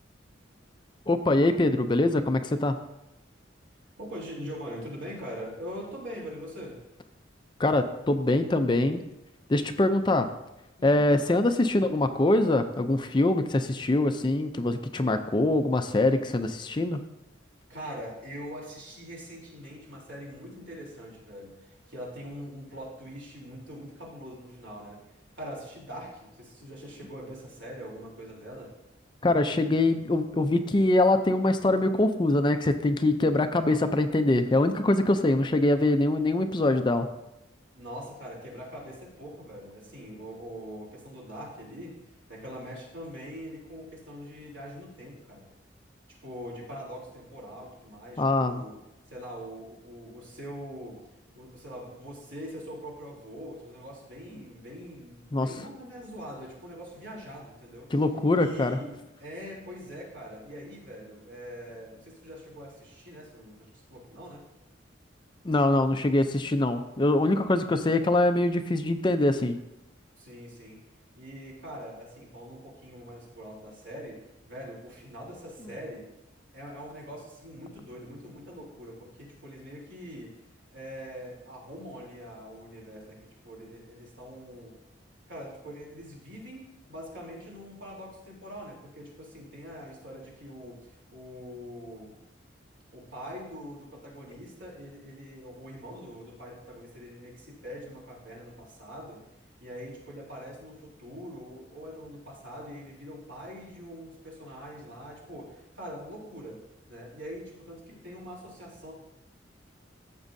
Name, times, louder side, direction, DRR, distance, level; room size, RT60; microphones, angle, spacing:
voice 1, 1.1-2.7 7.6-9.0 9.5-10.3 10.8-17.0 29.2-37.1 48.2-48.6 55.3-55.5 57.9-58.8 65.4-69.6, left 2 dB, 25° left, 8 dB, 0.5 m, -24 dB
voice 2, 4.0-6.8 10.8-11.0 17.7-25.0 25.4-28.7 37.7-41.9 42.3-45.5 46.2-48.8 49.1-51.0 51.3-57.9 58.4-64.4 70.2-70.8 71.1-74.2 74.5-76.1 76.5-80.3 80.7-83.2 83.4-84.7 85.3-86.6 86.9-92.1 92.9-99.2 99.6-106.6 106.9-108.9, equal, 80° right, -4 dB, 3.4 m, -43 dB
14.0 x 7.2 x 2.7 m, 0.92 s
head